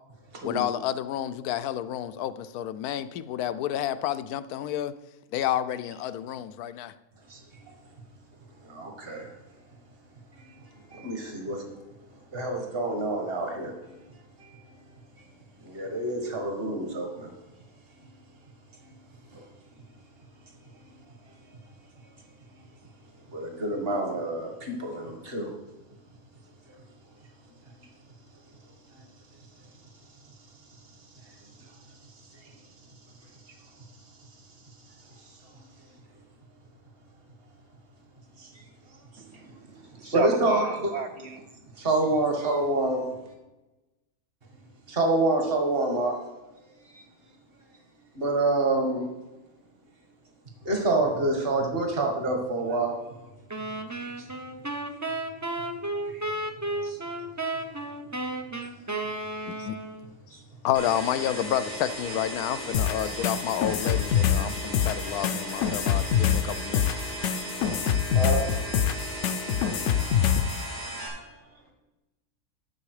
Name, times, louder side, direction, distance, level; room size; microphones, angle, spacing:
voice 1, 0.4-5.0 5.3-6.9 59.5-59.8 60.6-66.9, left 11 dB, 85° left, 1.1 m, -30 dB
voice 2, 8.6-9.3 10.4-10.5 10.9-11.6 12.3-13.7 14.4-14.6 15.6-17.3 19.3-19.4 23.3-25.5 32.4-32.5 38.4-38.5 40.1-40.9 41.8-43.0 44.9-46.2 46.9-47.0 48.2-49.0 50.6-52.9 53.9-54.1 56.1-56.3 56.8-57.0 60.3-60.4 63.2-63.3 68.1-68.4 70.5-70.7 71.0-71.1, right 2 dB, 40° right, 1.9 m, -27 dB
voice 3, 39.2-41.4, right 6 dB, 60° right, 0.8 m, -32 dB
sound 1, 53.5-60.1, right 2 dB, 25° right, 0.4 m, -33 dB
sound 2, 60.7-71.1, right 1 dB, 90° right, 4.0 m, -36 dB
sound 3, 62.7-70.6, left 9 dB, 65° left, 0.8 m, -25 dB
12.0 x 7.2 x 4.8 m
omnidirectional pair, 1.6 m